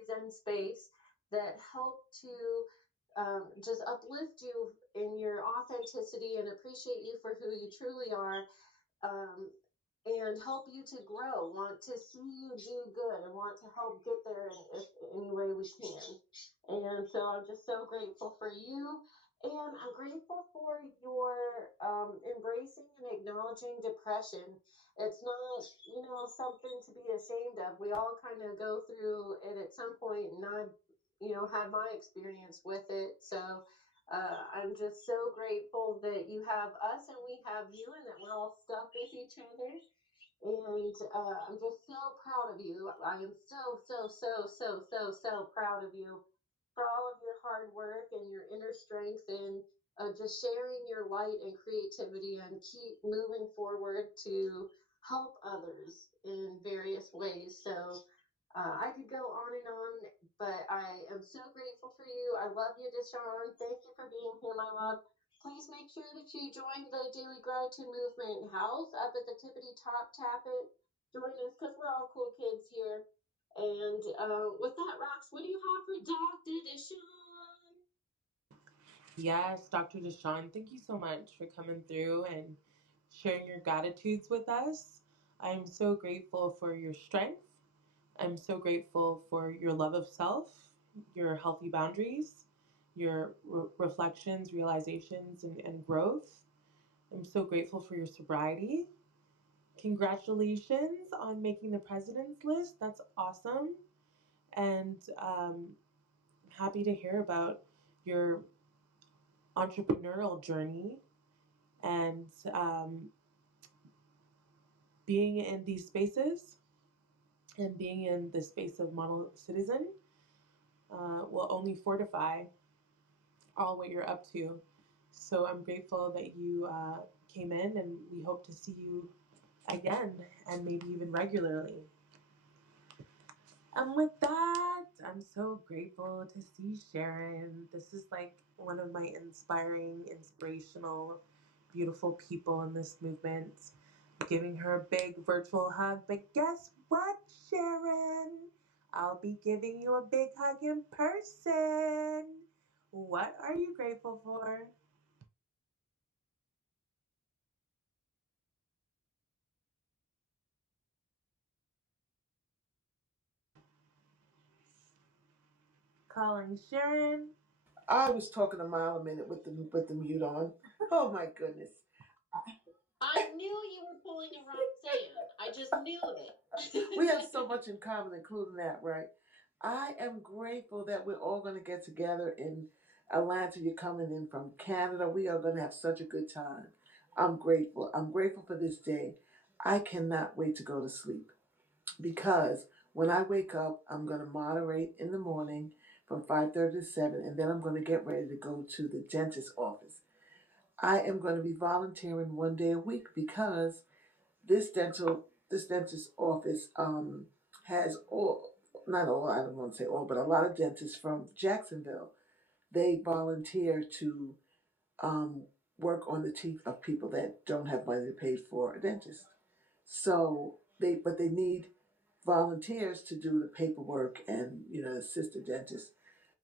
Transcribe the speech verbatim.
in space that help to um, just uplift you in your authenticity and appreciate you for who you truly are, um, and help you to grow, want to see you do good, and want to help get there in if, any way we can. And so I'm just so grateful for you, and I'm grateful for your um, embracing and acknowledging depression. It's not, you know, something to be ashamed of. We all kind of go through it at some point, and I've, you know, had my experience with it. So Uh, I'm just so grateful that you have us and we have you, and that we're all stuck with each other. And uh, I'm just so proud of you. I am so, so, so, so, so, so proud of you for all of your hard work and your inner strength, and uh, just sharing your light and creativity, and keep moving forward to help others in various ways. So uh, I could go on and on, but I am so grateful for you. I love you, Deshawn. Thank you for being here, my love. Please make sure that you join the Daily Gratitude Movement house up at the tippity top. Tap it. Join us, because we're all cool kids here. And uh, with that, Rox, what do you have for Doctor Deshawn? Yes, Doctor Deshawn, thank you so much for coming through and sharing your gratitudes with us. I'm so grateful for your strength. I'm so grateful for your love of self, your healthy boundaries, your re- reflections, realizations, and, and growth. I'm so grateful for your sobriety. Congratulations on making the president's list. That's awesome. And um, happy to hear about your entrepreneurial journey and um, being in these spaces and being in the space of model citizen uh, will only fortify all what you're up to. So I'm grateful that you uh, came in, and we hope to see you again, and maybe even regularly. And with that, I'm so grateful to see Sharon. This is like one of my inspiring, inspirational, beautiful people in this movement. I'm giving her a big virtual hug, but guess what, Sharon? I'll be giving you a big hug in person. What are you grateful for? Calling Sharon. I was talking a mile a minute with the with the mute on. Oh my goodness! I knew you were pulling a Roxanne. I just knew it. We have so much in common, including that, right? I am grateful that we're all going to get together in Atlanta. You're coming in from Canada. We are going to have such a good time. I'm grateful. I'm grateful for this day. I cannot wait to go to sleep, because when I wake up, I'm going to moderate in the morning from five thirty to seven, and then I'm going to get ready to go to the dentist's office. I am going to be volunteering one day a week, because this dental this dentist's office um, has all, not all, I don't want to say all, but a lot of dentists from Jacksonville. They volunteer to um, work on the teeth of people that don't have money to pay for a dentist. So they, but they need volunteers to do the paperwork and, you know, assist the dentist.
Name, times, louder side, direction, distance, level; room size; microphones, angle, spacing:
voice 1, 0.0-2.6 3.1-8.7 9.0-9.5 10.0-30.7 31.2-39.8 40.4-46.2 46.8-49.6 50.0-54.6 55.0-58.0 58.5-60.1 60.4-65.0 65.4-70.6 71.1-73.0 73.5-77.8 173.0-175.1 175.4-176.3 176.6-177.2, left 2 dB, 20° left, 0.8 m, -40 dB
voice 2, 78.9-82.5 83.1-84.8 85.4-87.4 88.2-90.4 91.1-92.3 93.0-96.2 97.1-98.9 99.8-102.9 103.2-103.8 104.6-105.7 106.4-107.5 108.1-108.5 109.6-111.0 111.8-113.1 115.1-116.4 117.5-119.9 120.9-122.5 123.6-124.6 125.1-129.1 129.7-131.9 133.7-138.3 138.6-141.2 141.7-143.5 144.3-146.6 146.9-148.5 148.9-152.4 152.9-154.7 166.1-167.3, right 3 dB, 75° right, 0.4 m, -35 dB
voice 3, 167.9-170.5 170.9-171.7 172.3-172.5 173.2-173.3 174.6-175.3 176.5-176.6 177.0-179.1 179.6-182.7 183.1-186.7 187.2-189.1 189.6-191.2 192.0-192.6 192.9-199.8 200.8-203.7 204.4-205.2 205.5-207.2 207.6-208.5 208.9-212.1 212.7-214.3 215.0-215.5 215.8-219.2 219.9-220.5 220.8-221.7 222.2-225.9, right 2 dB, 10° right, 0.5 m, -34 dB
2.6 x 2.6 x 2.3 m
head